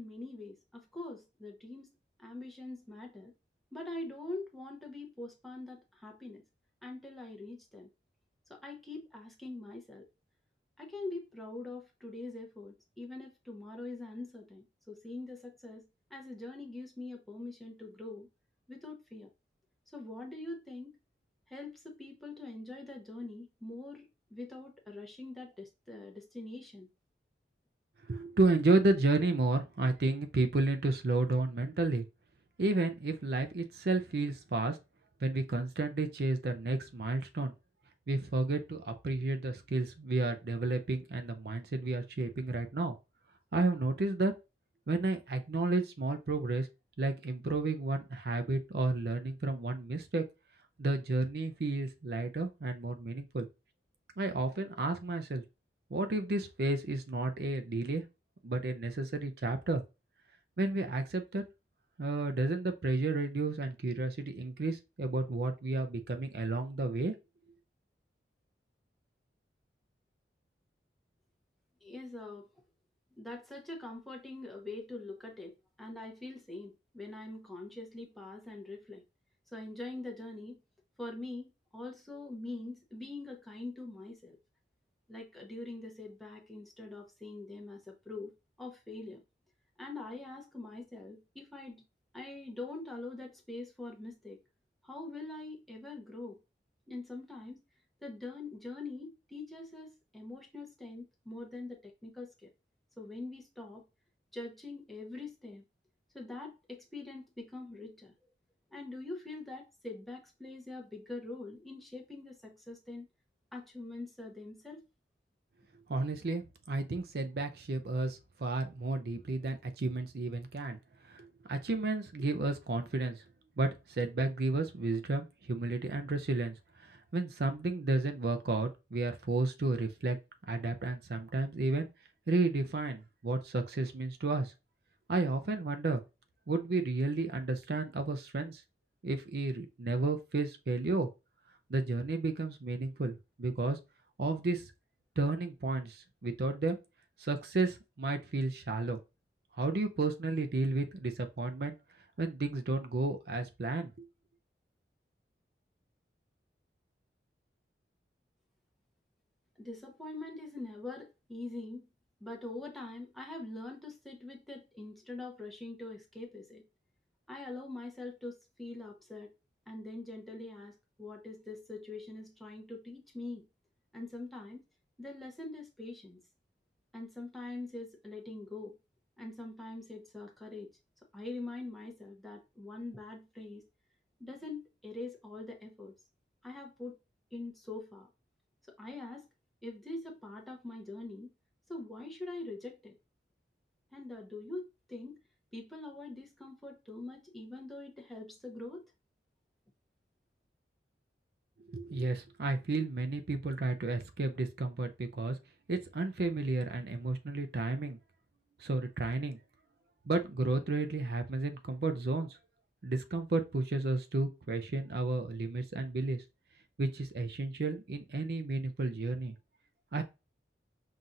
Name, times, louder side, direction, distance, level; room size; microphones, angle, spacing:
voice 1, 0.0-1.9 2.2-3.3 3.7-6.4 6.8-7.9 8.5-10.0 10.8-18.3 18.7-19.3 19.9-21.0 21.5-26.9 71.8-72.5 73.2-79.0 79.5-80.6 81.0-84.4 85.1-89.2 89.8-91.8 92.1-94.4 94.8-96.4 96.9-97.6 98.0-102.5 103.0-103.8 104.3-105.6 106.1-108.1 108.7-113.1 113.5-114.8 159.6-161.9 162.2-166.6 167.3-169.3 169.7-173.4 173.9-174.6 175.0-176.2 176.9-178.8 179.2-180.7 181.1-183.7 184.2-185.9 186.4-187.0 187.3-188.1 188.7-189.3 189.6-191.3 191.7-193.0 193.9-195.2 195.5-198.8, left 2 dB, ahead, 0.7 m, -44 dB
voice 2, 28.1-32.1 32.6-34.8 35.2-37.5 38.1-43.0 43.5-44.3 44.9-46.7 47.0-50.2 50.8-53.5 54.2-55.4 55.9-58.0 58.4-59.8 60.6-61.4 62.0-67.1 115.9-120.8 121.1-123.2 123.6-130.2 130.5-131.9 132.3-134.5 135.1-136.0 136.5-138.6 139.0-141.1 141.7-143.8 144.2-144.7 145.2-146.8 147.2-149.0 149.6-151.8 152.2-153.9 201.7-205.4 205.7-208.0 208.6-209.4 210.1-212.4 212.8-216.2 216.8-219.4 219.9-220.0, right 2 dB, 60° right, 0.5 m, -32 dB
5.6 x 2.5 x 2.5 m
head